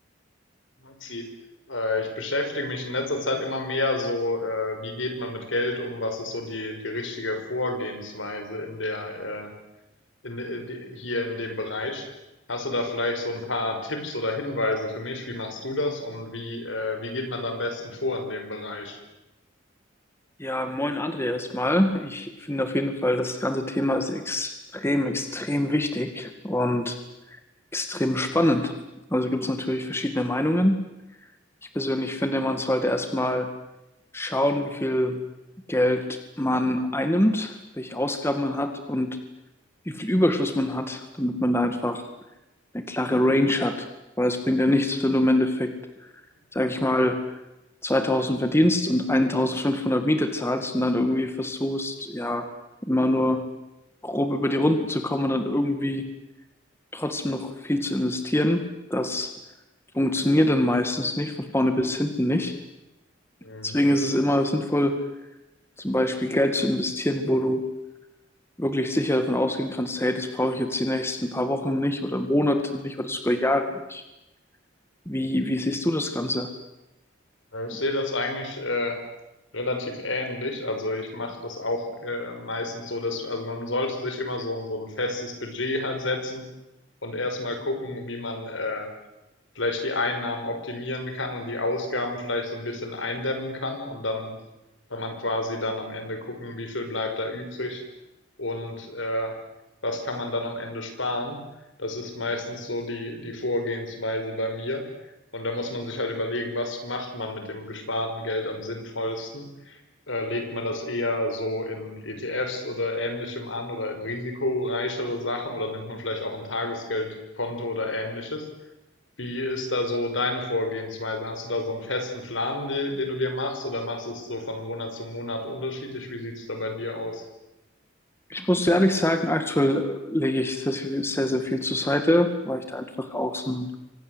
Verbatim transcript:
Maxi, äh, ich beschäftige mich in letzter Zeit immer mehr so, äh, wie geht man mit Geld um, was ist so die, die richtige Vorgehensweise in der, äh, in, in, hier in dem Bereich. Hast du da vielleicht so ein paar Tipps oder Hinweise für mich? Wie machst du das und wie, äh, wie geht man da am besten vor in dem Bereich? Ja, moin André erstmal. Ich finde auf jeden Fall, das ganze Thema ist extrem, extrem wichtig und extrem spannend. Also gibt es natürlich verschiedene Meinungen. Ich persönlich finde, man sollte erstmal schauen, wie viel Geld man einnimmt, welche Ausgaben man hat und wie viel Überschuss man hat, damit man da einfach eine klare Range hat. Weil es bringt ja nichts, wenn du im Endeffekt, sage ich mal, zweitausend verdienst und eintausendfünfhundert Miete zahlst und dann irgendwie versuchst, ja, immer nur grob über die Runden zu kommen und dann irgendwie trotzdem noch viel zu investieren. Das funktioniert dann meistens nicht, von vorne bis hinten nicht. Deswegen ist es immer sinnvoll, zum Beispiel Geld zu investieren, wo du wirklich sicher davon ausgehen kannst, hey, das brauche ich jetzt die nächsten paar Wochen nicht oder Monate nicht oder sogar Jahre nicht. Wie, wie siehst du das Ganze? Ja, ich sehe das eigentlich äh, relativ ähnlich. Also ich mache das auch äh, meistens so, dass also man sollte sich immer so, so ein festes Budget halt setzen und erstmal gucken, wie man äh, vielleicht die Einnahmen optimieren kann und die Ausgaben vielleicht so ein bisschen eindämmen kann und dann kann man quasi dann am Ende gucken, wie viel bleibt da übrig und äh, was kann man dann am Ende sparen. Das ist meistens so die, die Vorgehensweise bei mir. Und da muss man sich halt überlegen, was macht man mit dem gesparten Geld am sinnvollsten. Äh, legt man das eher so in E T Fs oder ähnlichem an oder in risikoreichere Sachen oder nimmt man vielleicht auch ein Tagesgeldkonto oder ähnliches. Wie ist da so deine Vorgehensweise? Hast du da so einen festen Plan, den, den du dir machst oder machst du es so von Monat zu Monat unterschiedlich? Wie sieht es da bei dir aus? Ich muss dir ehrlich sagen, aktuell lege ich sehr, sehr, sehr viel zur Seite, weil ich da einfach auch so ein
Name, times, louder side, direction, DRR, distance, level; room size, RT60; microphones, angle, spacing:
voice 1, 0.8-1.3 1.7-9.5 10.2-12.1 12.5-19.0 63.4-63.8 77.5-79.0 79.5-86.4 87.0-88.9 89.6-94.4 94.9-97.8 98.4-99.4 99.8-101.4 101.8-104.8 105.3-109.8 110.1-118.5 119.2-127.2, left 2 dB, 80° left, 6 dB, 5.7 m, -30 dB
voice 2, 20.4-27.0 27.7-28.7 29.1-30.8 31.7-33.5 34.1-35.2 35.7-39.1 39.9-42.1 42.7-43.9 44.2-45.7 46.5-47.2 47.8-52.5 52.8-53.5 54.0-56.1 56.9-59.3 59.9-62.5 63.6-65.0 65.8-67.6 68.6-74.0 75.1-76.5 128.3-133.7, left 1 dB, 15° left, 7 dB, 2.0 m, -24 dB
29.0 x 24.5 x 8.1 m, 0.95 s
head